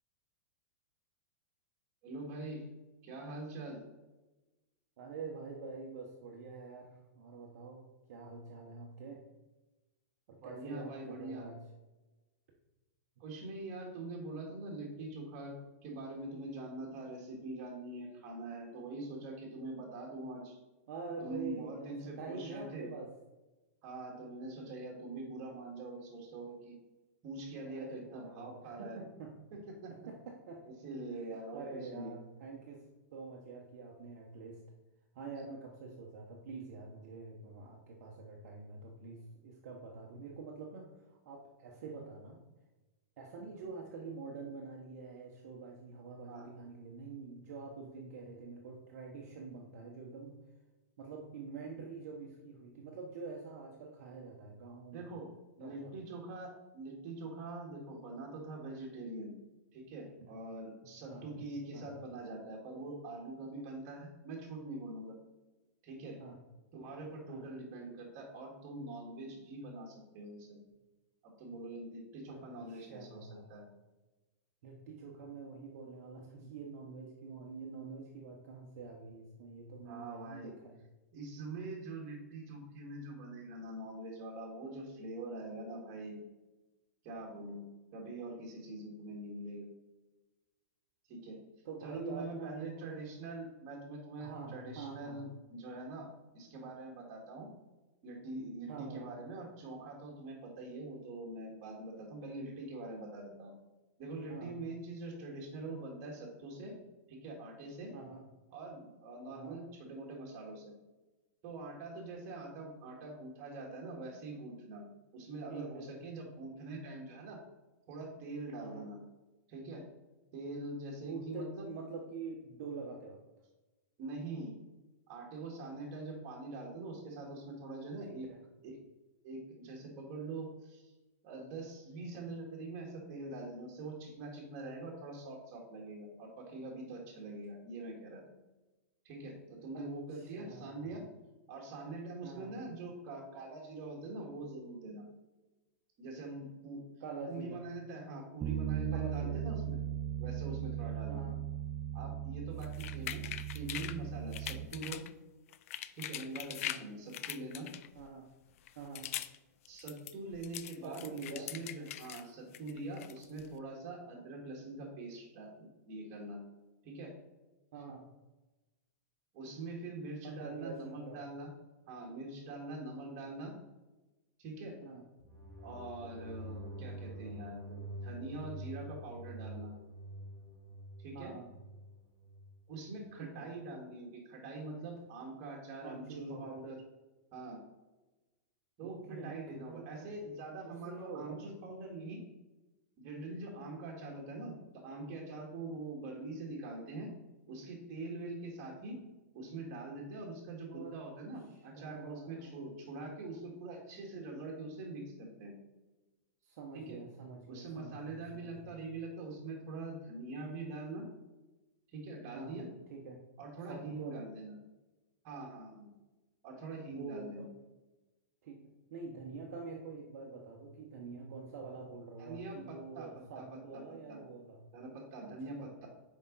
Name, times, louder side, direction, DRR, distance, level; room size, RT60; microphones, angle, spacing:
voice 1, 2.0-2.7 3.0-3.8 10.4-11.4 13.2-15.6 15.8-20.6 21.2-22.9 23.8-26.8 27.2-29.0 29.5-29.9 30.8-32.1 46.3-46.5 54.9-59.3 59.7-65.1 65.8-66.2 66.7-70.6 71.2-73.6 79.9-80.5 81.1-86.2 87.0-89.7 91.1-91.4 91.8-97.5 98.0-103.5 104.0-106.8 107.1-107.9 108.5-110.7 111.4-114.9 115.1-117.4 117.9-119.0 119.5-119.9 120.3-121.7 124.0-124.6 125.1-128.3 129.2-130.9 131.2-138.2 139.0-141.0 141.5-145.0 146.0-146.8 147.3-149.8 150.2-151.3 151.9-155.0 155.9-157.7 159.7-166.4 166.8-167.1 169.3-171.5 171.9-173.5 174.4-174.8 175.6-179.7 181.0-181.3 182.7-186.8 187.3-187.6 188.8-192.2 193.0-197.1 197.5-199.0 199.3-205.5 206.7-207.0 207.5-211.0 211.9-212.7 213.4-214.5 215.2-215.9 216.4-217.5 222.2-223.1 223.4-223.5 224.1-224.2 224.7-225.6, right 2 dB, 40° right, -1 dB, 2.1 m, -44 dB
voice 2, 5.0-7.8 8.1-9.2 10.3-11.6 20.9-23.1 27.6-29.3 30.1-30.6 31.1-32.8 33.1-34.6 35.1-42.4 43.2-50.4 51.0-55.1 55.6-55.9 60.2-60.3 60.8-61.4 61.7-61.9 66.2-66.4 67.3-67.5 72.3-73.7 74.6-80.8 91.6-93.0 94.2-95.3 98.7-99.1 104.3-104.7 107.9-108.2 109.3-109.6 115.5-115.9 118.6-118.9 121.0-123.2 128.1-128.4 139.7-139.8 140.1-141.0 142.2-142.5 147.0-147.6 148.9-149.4 151.1-151.4 156.6-156.8 157.9-158.3 158.8-159.1 160.8-161.5 167.7-168.1 170.2-171.2 173.2-173.3 174.8-175.0 181.1-181.5 183.2-183.5 185.8-186.6 188.8-190.1 190.6-191.4 200.7-201.0 201.5-202.5 206.4-208.8 212.3-212.6 212.9-213.2 213.7-214.3 216.9-217.5 218.4-218.6 218.9-224.6 225.3-225.9, right 4 dB, 60° right, 0 dB, 1.0 m, -46 dB
Bass guitar, 148.4-154.7, right 11 dB, 20° right, 0.4 m, -37 dB
sound 1, 152.6-154.0 154.3-155.1 155.5-156.8 157.1-158.1 158.6-159.4 159.6-162.2 162.5-163.5, left 12 dB, 55° left, 0.4 m, -42 dB
sound 2, 175.2-182.5, equal, 15° left, 2.2 m, -46 dB
6.2 x 5.0 x 4.1 m, 1.1 s
supercardioid pair, 155°, 9 cm